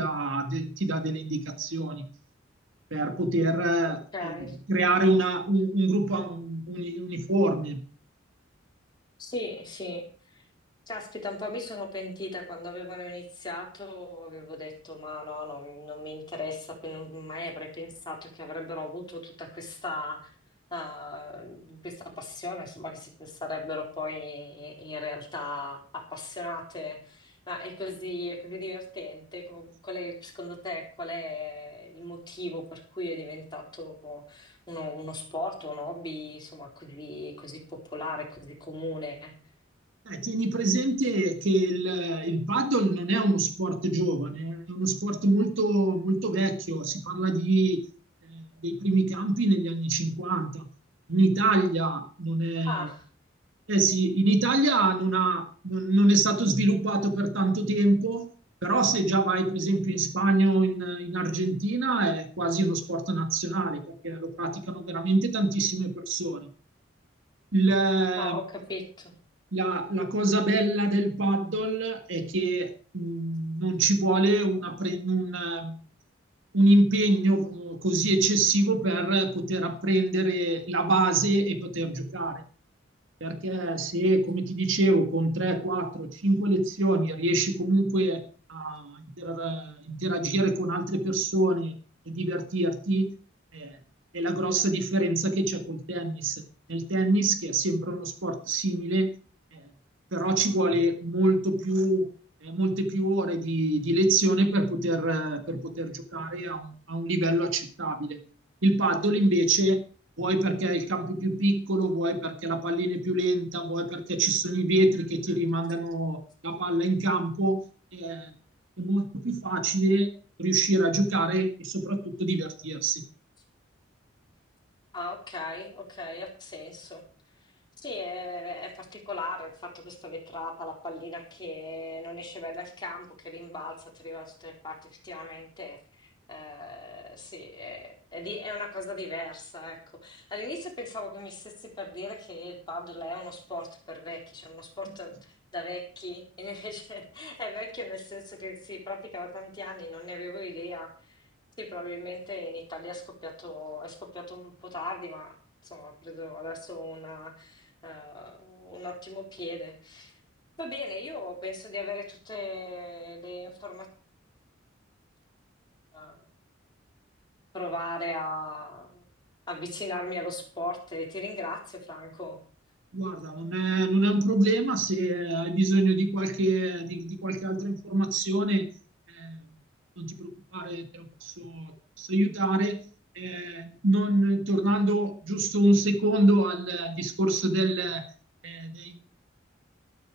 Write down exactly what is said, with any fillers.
dà, de, ti dà delle indicazioni per poter okay. creare una, un, un gruppo uniforme. Sì, sì. Caspita, un po' mi sono pentita quando avevano iniziato, avevo detto ma no, no, non mi interessa, non mai avrei pensato che avrebbero avuto tutta questa, uh, questa passione, insomma, che si sarebbero poi in realtà appassionate. Ma è così, è così divertente. Qual è, secondo te, qual è il motivo per cui è diventato uno, uno sport, un hobby, insomma, così, così popolare, così comune? Eh, tieni presente che il, il paddle non è uno sport giovane, è uno sport molto, molto vecchio, si parla di, eh, dei primi campi negli anni cinquanta. In Italia non è, ah. eh sì, in Italia non, ha, non, non è stato sviluppato per tanto tempo, però se già vai per esempio in Spagna o in, in Argentina è quasi uno sport nazionale, perché lo praticano veramente tantissime persone. Il, ah, ho capito. La, la cosa bella del paddle è che mh, non ci vuole una pre, un, un impegno così eccessivo per poter apprendere la base e poter giocare. Perché se, come ti dicevo, con tre, quattro, cinque lezioni riesci comunque a inter, interagire con altre persone e divertirti, eh, è la grossa differenza che c'è col tennis. Nel tennis, che è sempre uno sport simile, però ci vuole molto più, eh, molte più ore di, di lezione per poter, per poter giocare a, a un livello accettabile. Il paddle invece, vuoi perché il campo è più piccolo, vuoi perché la pallina è più lenta, vuoi perché ci sono i vetri che ti rimandano la palla in campo, eh, è molto più facile riuscire a giocare e soprattutto divertirsi. Ah, ok, ok, ha senso. Sì, è, è particolare il fatto questa vetrata, la pallina che non esce mai dal campo, che rimbalza, ti arriva da tutte le parti, effettivamente eh, sì, è, è, di, è una cosa diversa, ecco. All'inizio pensavo che mi stessi per dire che il paddle è uno sport per vecchi, cioè uno sport da vecchi, e invece è vecchio nel senso che si pratica da tanti anni, non ne avevo idea. Sì, probabilmente in Italia è scoppiato, è scoppiato un po' tardi, ma insomma, credo adesso una... Uh, un ottimo piede. Va bene, io penso di avere tutte le informazioni, uh, provare a avvicinarmi allo sport, e ti ringrazio, Franco. Guarda, non è, non è un problema. Se hai bisogno di qualche, di, di qualche altra informazione, eh, non ti preoccupare, te lo posso, posso aiutare. Eh, non, tornando giusto un secondo al discorso del, eh, dei,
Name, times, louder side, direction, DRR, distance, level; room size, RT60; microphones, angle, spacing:
voice 1, 0.0-2.0 2.9-4.4 4.7-7.8 40.1-47.8 48.3-50.7 51.1-52.9 53.7-58.3 58.6-66.5 67.5-68.4 69.5-75.8 76.5-82.4 83.2-88.2 88.5-91.7 92.1-93.1 93.5-93.8 94.1-96.4 96.7-99.1 99.5-99.7 100.1-102.1 102.4-108.2 108.6-109.8 110.2-117.6 117.9-118.3 118.8-120.1 120.4-123.0 172.9-178.7 179.1-179.4 180.0-182.8 183.2-188.0 188.4-189.0, right 2 dB, 85° right, 7 dB, 2.0 m, -26 dB
voice 2, 4.1-4.6 9.2-10.0 10.9-20.3 20.7-39.3 52.6-53.0 68.2-69.1 124.9-127.0 127.8-151.1 151.6-155.3 155.7-160.1 160.6-163.9 165.9-166.2 167.5-169.0 169.5-172.4, left 2 dB, 25° left, 0 dB, 4.1 m, -38 dB
13.5 x 12.5 x 5.0 m, 0.39 s
head